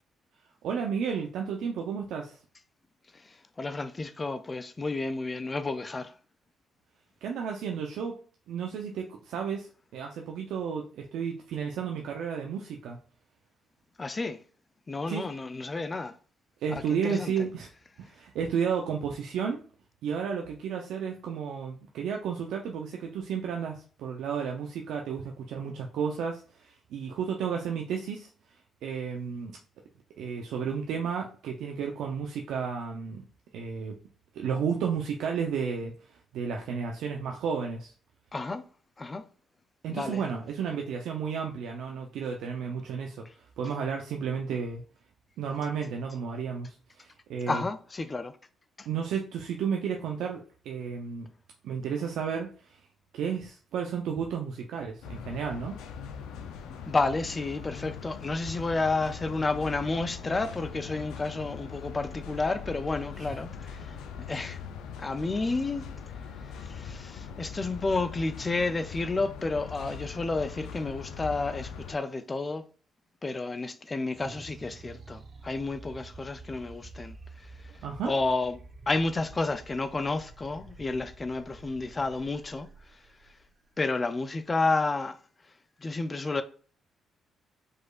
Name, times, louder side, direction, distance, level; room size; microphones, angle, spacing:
voice 1, 0.6-2.4 7.2-8.2 8.5-13.0 15.1-15.3 16.6-17.7 18.0-19.6 20.0-28.3 28.8-29.6 30.2-33.2 33.5-33.9 34.3-37.9 39.8-44.8 45.4-47.6 48.9-51.3 51.6-52.8 53.1-55.8 63.2-63.4 77.8-78.1, right 6 dB, 80° right, 0.6 m, -32 dB
voice 2, 3.2-6.1 14.0-14.4 14.9-16.2 16.7-17.3 38.3-38.6 39.0-39.2 39.9-40.2 47.5-48.3 48.8-48.9 56.9-64.0 64.3-64.6 65.0-65.9 66.5-72.6 73.2-77.2 77.4-77.5 78.0-78.6 78.9-82.7 83.8-85.2 85.8-86.4, left 3 dB, 25° left, 0.4 m, -31 dB
sound 1, 55.0-72.0, left 6 dB, 90° left, 0.5 m, -41 dB
sound 2, 74.1-84.8, right 2 dB, 45° right, 1.0 m, -49 dB
5.0 x 4.3 x 2.4 m
cardioid pair, 90°, 0 cm